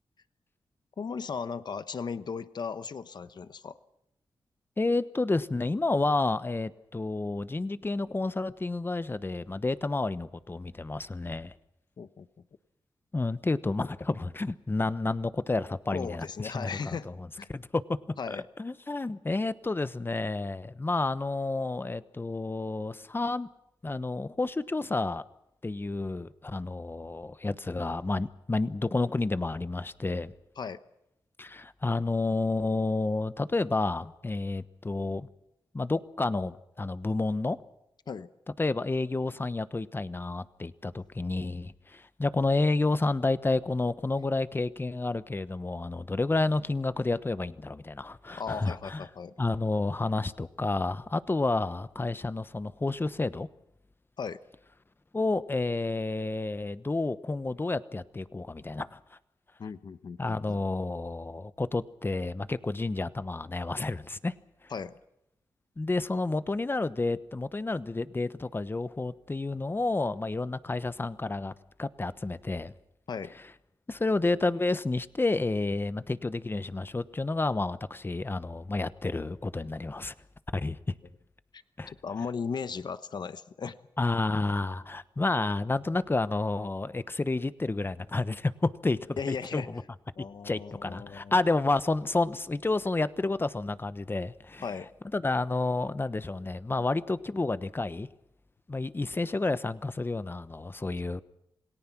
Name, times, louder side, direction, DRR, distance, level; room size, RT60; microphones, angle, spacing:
voice 1, 1.0-3.8 12.0-12.3 15.9-17.1 17.4-17.5 18.2-18.4 30.6-30.8 38.1-38.3 48.4-49.3 54.2-54.4 59.6-60.6 64.7-64.9 73.1-73.3 81.5-81.6 82.0-83.8 89.2-89.7 90.2-91.3 94.6-94.9, left 5 dB, 60° left, 13 dB, 1.1 m, -36 dB
voice 2, 4.8-11.5 13.1-17.1 17.5-17.8 18.3-23.5 23.8-25.2 25.6-30.3 31.4-35.3 35.7-37.6 38.6-49.0 49.4-53.5 55.1-59.0 60.2-64.3 65.8-71.5 71.8-72.7 73.9-80.1 80.5-80.8 81.8-81.9 84.0-89.8 90.4-94.7 95.1-98.1 98.7-101.2, left 2 dB, 25° left, 14 dB, 1.1 m, -30 dB
28.0 x 18.0 x 6.1 m, 0.79 s
cardioid pair, 60°, 8 cm